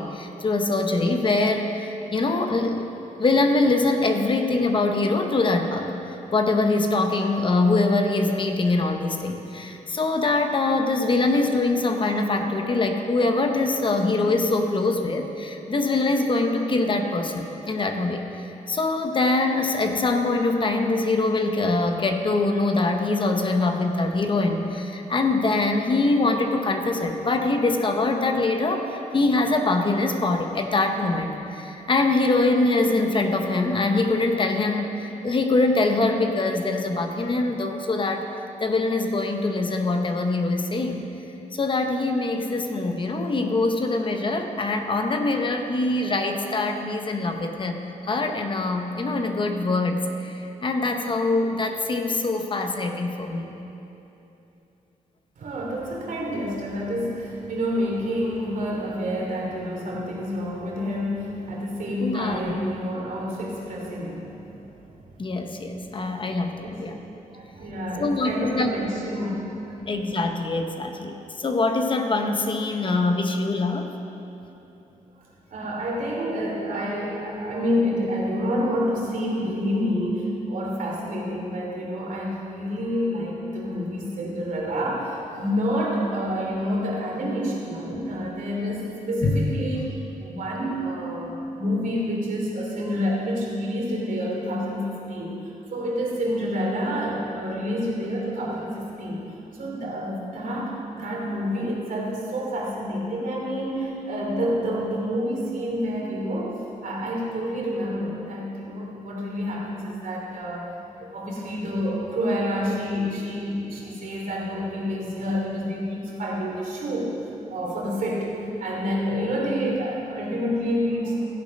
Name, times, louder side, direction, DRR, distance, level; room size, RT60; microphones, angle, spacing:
voice 1, 0.0-2.9 3.2-5.9 6.3-18.2 18.7-38.3 38.6-41.1 41.5-50.0 50.2-53.5 62.0-62.5 65.2-67.0 68.0-68.8 69.9-73.9 89.2-89.4, left 2 dB, 35° left, 5 dB, 0.9 m, -23 dB
voice 2, 55.4-65.2 66.3-66.8 67.3-69.8 75.2-75.3 75.5-89.9 90.2-95.4 95.7-99.3 99.5-106.5 106.8-110.7 110.9-117.1 117.5-118.3 118.6-121.2, equal, 80° right, -3 dB, 2.9 m, -28 dB
15.5 x 8.3 x 5.3 m, 3.0 s
wide cardioid pair, 140°, 14 cm